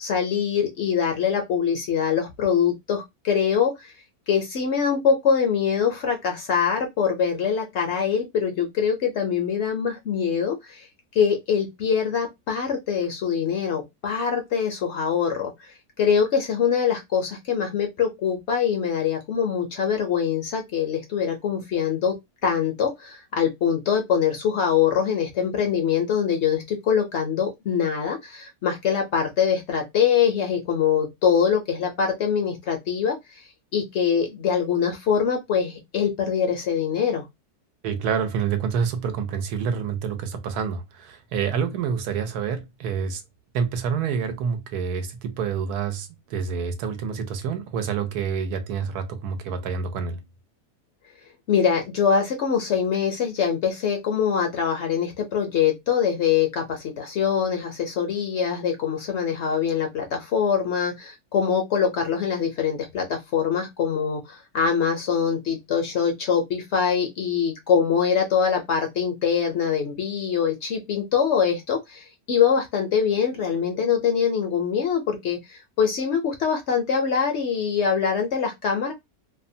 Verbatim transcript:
salir y darle la publicidad a los productos, creo que sí me da un poco de miedo fracasar por verle la cara a él, pero yo creo que también me da más miedo que él pierda parte de su dinero, parte de sus ahorros. Creo que esa es una de las cosas que más me preocupa y me daría como mucha vergüenza que él estuviera confiando tanto al punto de poner sus ahorros en este emprendimiento donde yo no estoy colocando nada más que la parte de estrategias y como todo lo que es la parte administrativa y que de alguna forma pues él perdiera ese dinero. Sí, claro, al final de cuentas es súper comprensible realmente lo que está pasando. Eh, algo que me gustaría saber es, ¿te empezaron a llegar como que este tipo de dudas desde esta última situación o es algo que ya tienes rato como que batallando con él? Mira, yo hace como seis meses ya empecé como a trabajar en este proyecto, desde capacitaciones, asesorías, de cómo se manejaba bien la plataforma, cómo colocarlos en las diferentes plataformas como Amazon, TikTok Shop, Shopify y cómo era toda la parte interna de envío, el shipping, todo esto iba bastante bien, realmente no tenía ningún miedo porque pues sí me gusta bastante hablar y hablar ante las cámaras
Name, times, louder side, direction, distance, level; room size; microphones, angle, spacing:
voice 1, 0.0-3.9 4.3-10.9 11.1-22.1 22.4-33.4 33.7-37.2 51.5-78.9, left 7 dB, 65° left, 0.7 m, -23 dB
voice 2, 37.8-43.2 43.5-50.2, right 6 dB, 90° right, 1.1 m, -27 dB
2.7 x 2.1 x 2.6 m
omnidirectional pair, 1.6 m